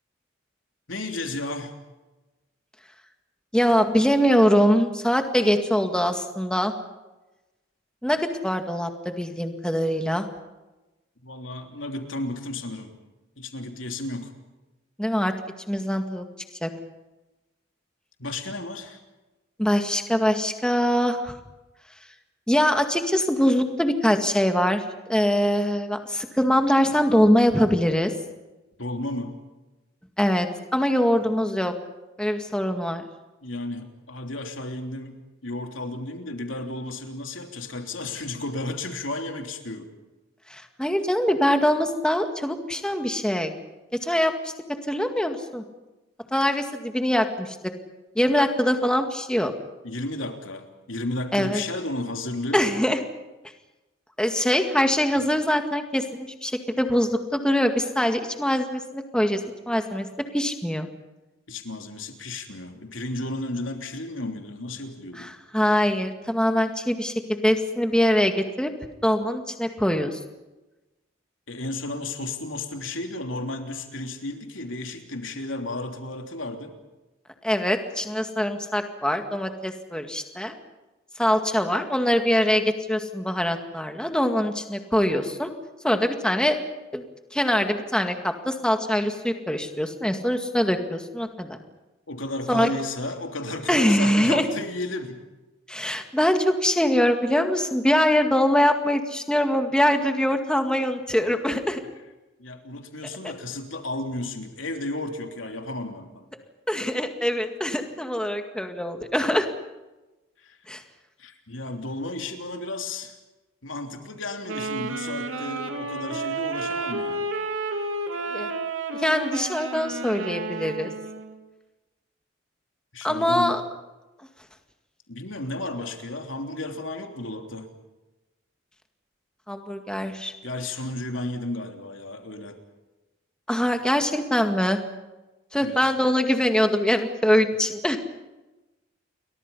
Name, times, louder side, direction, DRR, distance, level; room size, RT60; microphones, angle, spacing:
voice 1, 0.9-1.7 11.2-12.9 13.4-14.3 18.2-19.0 28.8-29.4 33.4-39.9 49.8-52.7 61.5-65.3 71.5-76.7 92.1-95.2 102.4-106.3 110.4-110.6 111.2-113.1 113.6-117.3 122.9-123.6 125.1-127.7 130.4-132.6 135.6-135.8, left 2 dB, 80° left, 4 dB, 3.2 m, -33 dB
voice 2, 3.5-6.7 8.0-10.3 15.0-15.3 15.7-16.3 16.6-16.7 19.6-21.4 22.5-28.1 30.2-30.5 30.7-31.7 32.2-33.0 40.5-43.5 44.0-44.5 44.9-45.6 46.3-47.6 48.2-49.5 51.3-51.6 52.5-53.0 54.2-59.4 59.7-60.1 60.3-60.9 65.2-68.7 69.0-70.2 77.4-80.5 81.2-85.5 85.8-86.6 86.9-91.6 92.5-92.7 93.7-94.5 95.7-101.8 106.7-109.5 110.7-110.8 118.3-118.5 118.9-120.9 123.0-123.6 129.5-130.3 133.5-134.8 135.5-138.0, equal, 5° left, 5 dB, 2.0 m, -23 dB
Wind instrument woodwind instrument, 114.4-121.4, right 2 dB, 90° right, 3.0 m, -31 dB
30.0 x 22.5 x 5.6 m, 1.1 s
head